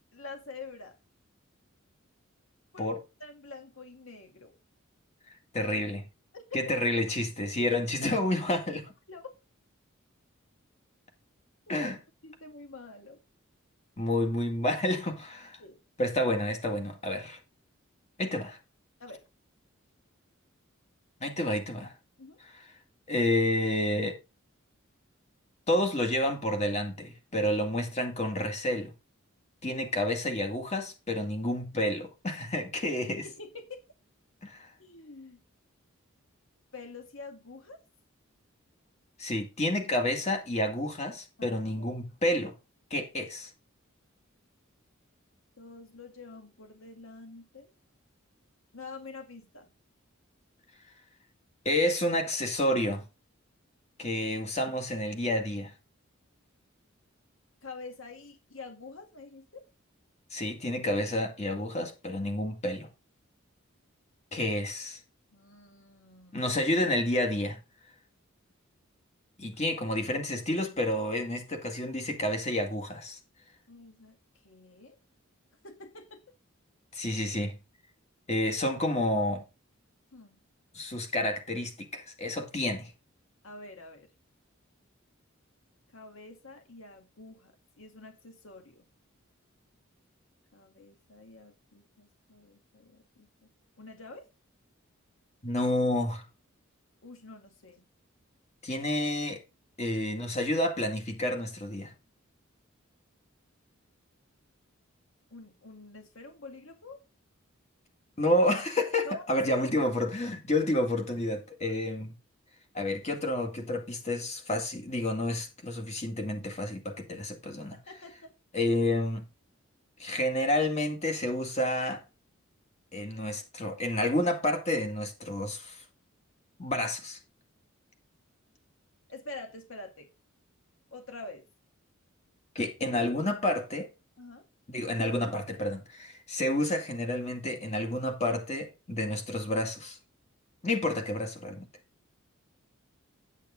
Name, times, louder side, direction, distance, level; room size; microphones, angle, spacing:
voice 1, 0.1-0.9 2.7-2.9 3.2-4.5 6.3-6.4 7.7-8.1 9.1-9.3 11.7-11.8 12.2-13.2 15.6-15.8 19.0-19.2 22.2-22.4 33.2-33.8 34.8-35.4 36.7-37.8 41.4-41.9 45.6-47.7 48.7-49.7 57.6-59.6 65.3-66.4 73.7-74.2 74.4-75.0 75.6-76.2 80.1-80.4 83.4-84.1 85.9-88.8 90.5-93.3 93.8-94.3 97.0-97.8 105.3-107.0 109.0-109.4 117.9-118.3 129.1-130.1 130.9-131.4 134.2-134.4, left 3 dB, 75° left, 2.0 m, -46 dB
voice 2, 5.3-6.1 6.5-8.9 11.7-12.0 14.0-15.6 16.0-17.4 18.2-18.6 21.2-21.9 22.4-22.7 23.1-24.2 25.7-28.9 29.6-33.3 34.4-34.7 39.2-42.5 42.9-43.5 51.7-53.0 54.0-55.7 60.3-62.9 64.3-65.0 66.3-67.6 69.4-73.2 76.9-77.6 78.3-79.4 80.7-82.9 95.4-96.2 98.6-99.4 99.8-101.9 108.2-112.1 112.7-117.8 118.5-119.2 120.0-122.0 122.9-125.8 126.6-127.2 132.6-133.9 134.7-140.0 140.6-141.7, left 1 dB, 30° left, 2.0 m, -30 dB
8.5 x 8.4 x 3.8 m
head